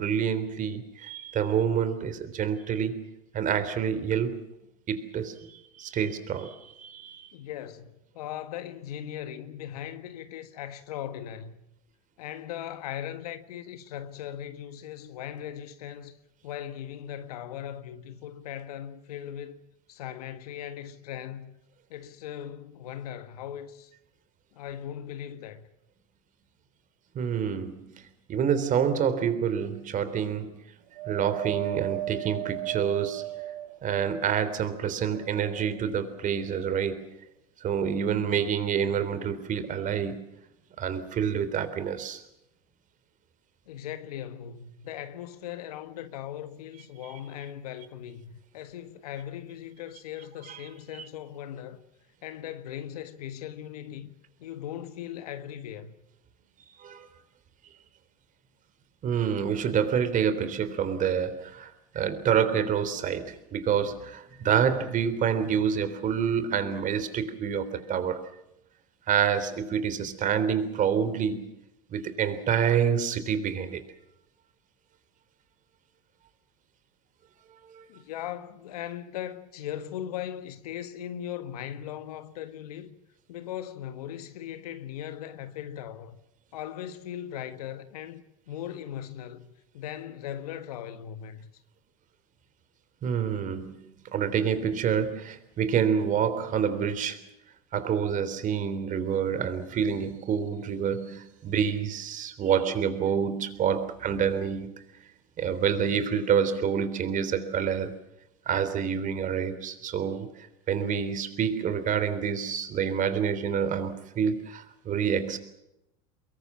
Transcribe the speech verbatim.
brilliantly. The movement is gently and actually help it to stay strong. Yes, uh, the engineering behind it is extraordinary. And the iron lattice structure reduces wind resistance while giving the tower a beautiful pattern filled with symmetry and strength. It's a wonder how it's, I don't believe that. Hmm. Even the sounds of people chatting, laughing, and taking pictures and add some pleasant energy to the places, right? So even making a environmental feel alive and filled with happiness. Exactly, Apu. The atmosphere around the tower feels warm and welcoming, as if every visitor shares the same sense of wonder, and that brings a special unity you don't feel everywhere. Hmm. We should definitely take a picture from the uh, Torquedo side because that viewpoint gives a full and majestic view of the tower, as if it is standing proudly with the entire city behind it. Yeah, and that cheerful vibe stays in your mind long after you leave because memories created near the Eiffel Tower always feel brighter and more emotional than regular travel moments. Hmm. After taking a picture, we can walk on the bridge across a scene river and feeling a cool river breeze, watching a boat spot underneath, uh, while the Eiffel Tower slowly changes the color as the evening arrives. So when we speak regarding this, the imagination, uh, I feel very excited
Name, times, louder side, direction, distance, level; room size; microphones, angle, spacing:
voice 1, 0.0-3.1 3.3-4.4 4.9-7.3 27.2-30.5 31.1-33.3 33.8-37.1 37.6-40.2 40.8-42.2 50.4-50.6 56.8-57.1 59.0-68.2 69.1-71.5 71.9-73.8 77.7-77.9 93.0-93.8 94.1-97.2 97.7-104.8 105.4-107.9 108.5-115.4, right 7 dB, 45° right, 3.5 m, -27 dB
voice 2, 7.3-11.6 12.2-16.2 16.4-19.6 19.9-21.6 21.9-23.9 24.5-25.7 43.7-51.8 52.2-54.1 54.4-56.0 77.9-82.9 83.3-86.2 86.5-91.5, left 10 dB, 85° left, 1.6 m, -39 dB
Wind, 31.0-34.5 35.1-36.1 36.9-37.0, right 16 dB, 80° right, 0.8 m, -36 dB
24.0 x 22.0 x 7.5 m
supercardioid pair, 95°, 19 cm